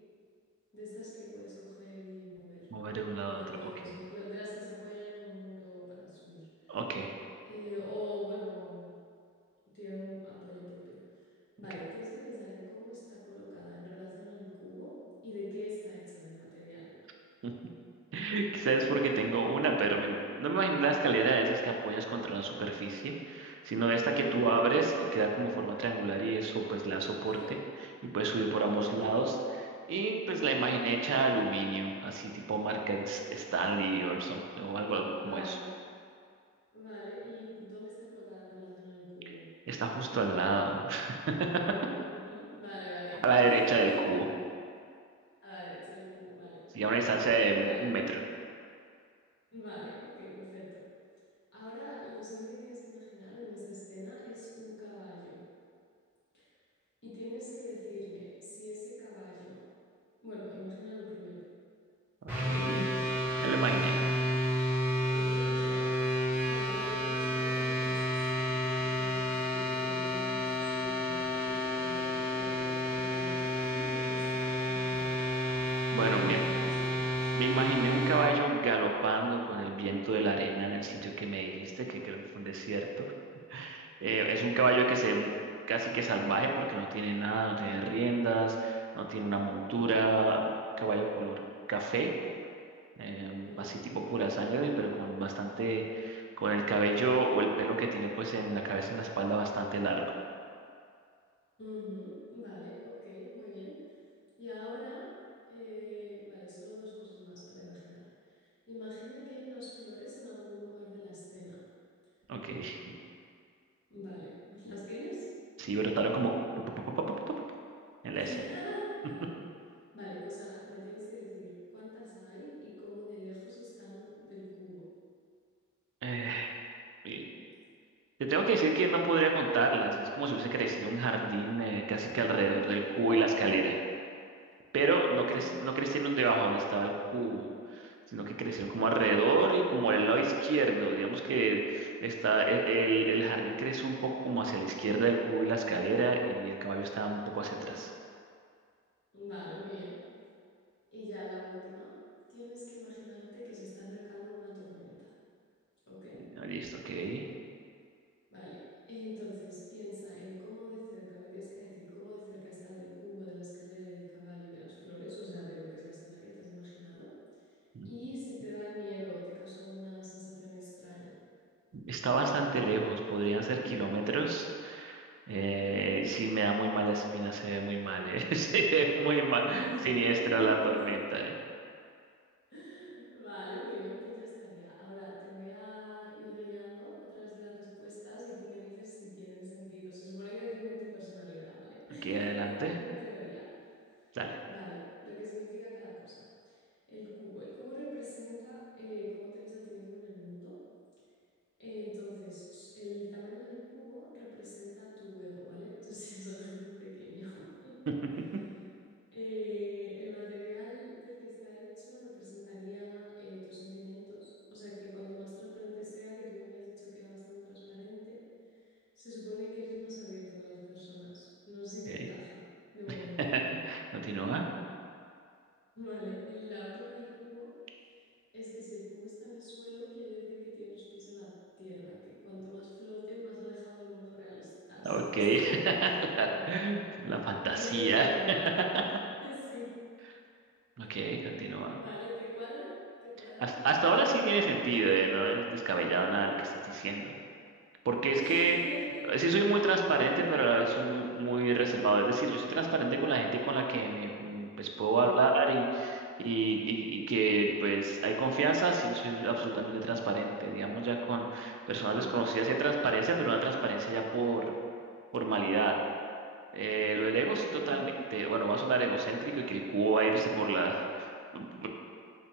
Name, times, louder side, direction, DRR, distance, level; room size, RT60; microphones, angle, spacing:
voice 1, 0.7-2.7 3.3-6.4 7.4-8.9 9.7-11.0 11.6-14.9 15.2-16.9 24.3-24.6 27.4-27.5 28.8-29.2 30.5-30.9 35.1-35.7 36.7-39.5 41.9-44.3 45.4-46.6 47.5-47.9 49.5-50.8 51.5-55.4 56.3-56.4 57.0-59.6 60.2-61.4 65.1-65.8 66.5-68.0 68.2-75.2 76.0-77.2 84.2-84.6 93.4-93.8 101.6-103.7 104.4-105.1 105.5-108.0 108.7-111.6 113.9-115.2 118.1-119.3 119.9-124.8 132.6-133.7 135.1-136.1 138.7-139.1 147.3-147.7 149.1-150.0 150.9-151.9 152.3-155.1 155.9-156.2 158.3-158.6 158.9-167.1 167.8-171.1 175.7-176.0 179.4-180.9 182.5-193.7 194.5-196.5 196.9-200.5 201.6-207.7 208.1-208.2 209.1-218.2 219.0-222.4 222.7-223.4 225.7-227.5 228.3-231.3 231.6-236.7 237.4-238.7 239.2-239.7 241.7-242.7 243.0-243.5 248.2-249.0 250.0-250.3 254.9-255.2 261.9-262.1 267.5-267.9, left 1 dB, 60° left, -10 dB, 1.3 m, -44 dB
voice 2, 2.7-3.6 6.7-7.1 17.4-17.5 18.1-24.9 25.1-27.4 28.0-29.3 29.9-35.6 39.7-41.3 43.2-44.3 46.7-48.2 62.4-62.9 63.4-64.0 75.9-76.4 77.4-83.1 83.5-85.3 85.7-90.5 90.8-91.4 91.7-92.1 93.0-100.2 112.3-112.8 115.6-116.3 117.0-117.1 118.0-118.5 126.0-126.5 127.0-127.2 128.2-133.7 134.7-137.8 138.1-147.8 156.3-157.2 167.7-167.9 171.7-181.3 192.0-192.8 194.2-194.4 221.9-222.1 223.3-224.5 234.8-235.9 236.2-238.4 238.7-238.8 240.8-241.8 243.4-247.1 247.9-248.6 249.0-264.6 265.1-265.8 266.5-271.7, right 3 dB, 65° right, 3 dB, 0.3 m, -30 dB
sound 1, 62.3-78.3, equal, 10° right, 0.8 m, -31 dB
3.3 x 3.0 x 2.9 m, 2.2 s
head